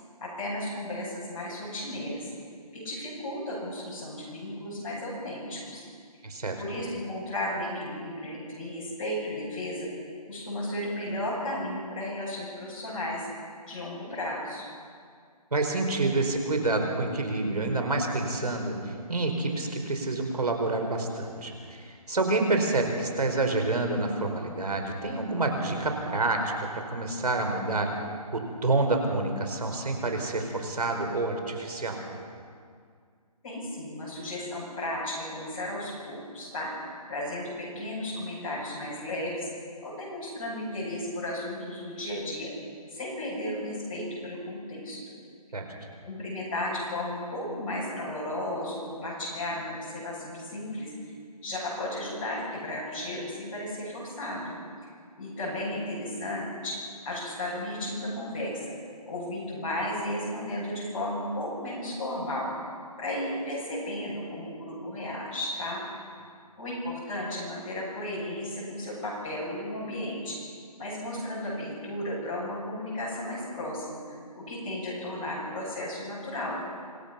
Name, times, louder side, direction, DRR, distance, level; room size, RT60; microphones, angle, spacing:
voice 1, 0.2-2.3 2.7-5.8 6.6-9.9 10.3-13.3 13.7-14.6 33.4-36.7 37.1-39.5 39.8-42.5 42.9-45.2 46.0-51.2 51.4-54.5 55.2-56.8 57.0-58.6 59.1-62.5 63.0-65.8 66.6-70.4 70.8-76.6, left 1 dB, 15° left, -8 dB, 7.0 m, -34 dB
voice 2, 6.2-6.6 15.5-27.9 28.3-32.0 45.5-45.7, right 2 dB, 75° right, 3 dB, 4.8 m, -28 dB
27.0 x 17.0 x 5.9 m, 2.1 s
hypercardioid pair, 170°, 20 cm